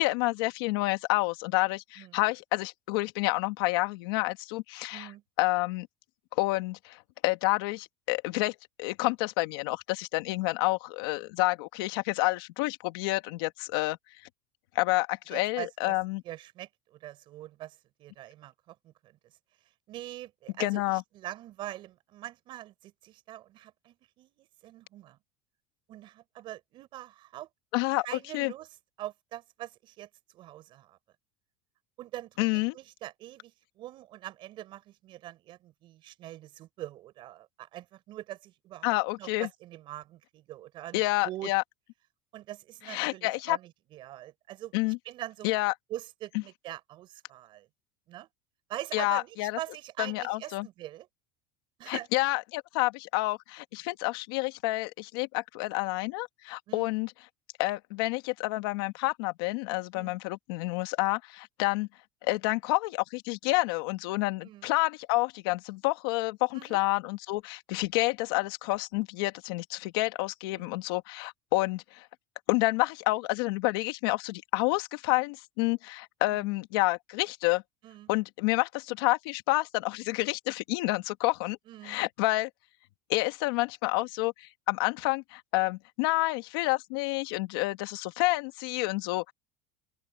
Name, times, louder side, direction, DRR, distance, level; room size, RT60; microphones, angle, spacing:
voice 1, 0.0-5.1 5.4-5.9 6.3-14.0 14.8-16.2 20.6-21.0 27.7-28.5 32.4-32.7 38.8-39.5 40.9-41.6 42.9-43.6 44.7-45.0 45.4-45.7 48.9-49.6 50.0-50.7 51.9-57.1 57.6-61.9 62.2-72.1 72.5-77.6 78.1-81.6 81.8-82.5 83.1-89.3, left 22 dB, 75° left, 2.2 m, -29 dB
voice 2, 4.9-5.2 15.3-16.0 16.2-19.2 19.9-25.2 25.9-27.5 28.0-28.7 29.0-31.0 32.0-41.5 42.3-45.5 45.9-47.7 48.1-48.3 48.7-51.1 51.8-52.1 56.7-57.0 59.9-60.2 64.4-64.7 66.5-66.8 70.5-70.8 76.3-76.6 77.8-78.1 81.7-82.0, right 14 dB, 40° right, 6.2 m, -43 dB
open air
cardioid pair, 160°, 12 cm